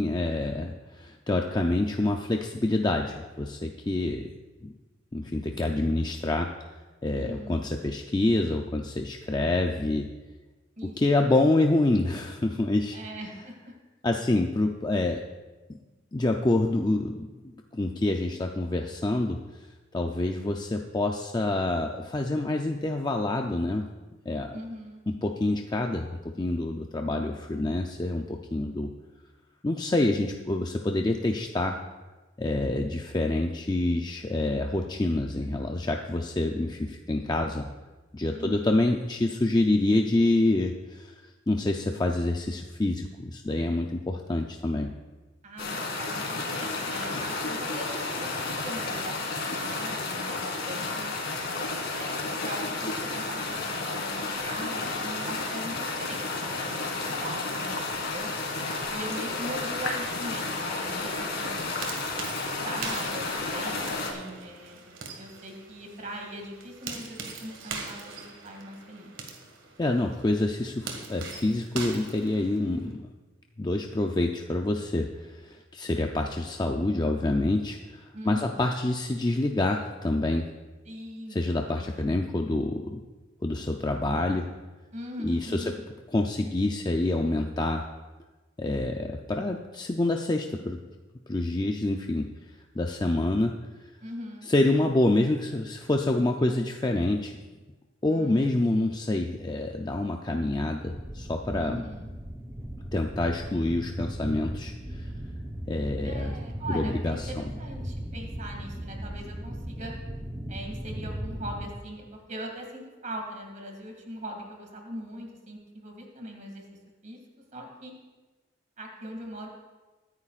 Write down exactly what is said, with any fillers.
é, teoricamente, uma flexibilidade. Você que, enfim, tem que administrar é, o quanto você pesquisa, o quanto você escreve, o que é bom e ruim. Mas, assim, pro, é, de acordo com o que a gente está conversando, talvez você possa fazer mais intervalado, né? É, um pouquinho de cada, um pouquinho do, do trabalho freelancer, um pouquinho do... Não sei, a gente, você poderia testar é, diferentes é, rotinas em relação, já que você, enfim, fica em casa o dia todo. Eu também te sugeriria de... Não sei se você faz exercício físico, isso daí é muito importante também. É, não, porque o exercício é, físico ele teria aí um, dois proveitos para você, que seria a parte de saúde, obviamente, hum. mas a parte de se desligar também, e... seja da parte acadêmica ou do, ou do seu trabalho. Hum. E se você conseguisse aí aumentar é, para segunda a sexta, para os dias, enfim, da semana, uhum. seria uma boa, mesmo que se fosse alguma coisa diferente. Ou mesmo, não sei, é, dar uma caminhada só para tentar excluir os pensamentos é, é, por olha, obrigação. É interessante pensar nisso, né? Talvez eu consiga é, inserir algum hobby assim, porque eu até sinto falta, né? No Brasil eu tinha um hobby que eu gostava muito, assim, que envolvia também o exercício físico, só que aqui onde eu moro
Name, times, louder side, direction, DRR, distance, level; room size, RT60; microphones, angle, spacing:
voice 1, 0.0-4.3 4.6-4.7 5.1-6.5 7.0-10.1 11.0-13.0 14.0-15.2 16.1-17.3 17.7-19.4 19.9-23.8 24.3-24.6 25.2-28.9 29.6-31.8 32.4-37.7 38.1-41.1 41.5-44.9 69.8-73.1 73.6-80.5 81.3-83.0 83.4-84.5 85.2-85.7 86.1-87.8 88.6-90.8 91.3-92.3 92.8-93.6 94.5-97.4 98.0-101.8 102.9-105.0 105.7-106.4 106.7-107.3, left 2 dB, 20° left, 2 dB, 0.5 m, -27 dB
voice 2, 7.1-7.6 10.8-10.9 12.9-13.5 24.5-25.0 38.3-38.7 45.4-48.3 48.6-51.2 52.0-58.3 58.9-61.7 62.5-69.1 78.1-78.6 80.9-81.9 84.9-85.8 94.0-94.5 98.1-98.8 101.5-102.1 106.0-109.9 110.5-116.6 117.0-117.2 117.5-117.9 118.8-119.5, equal, 40° right, 2 dB, 2.3 m, -40 dB
sound 1, 45.6-64.1, left 3 dB, 60° left, 2.2 m, -32 dB
sound 2, 61.4-72.9, right 4 dB, 80° right, 1.8 m, -42 dB
sound 3, 100.9-111.7, equal, 10° right, 0.9 m, -37 dB
22.5 x 9.8 x 2.5 m, 1.2 s
head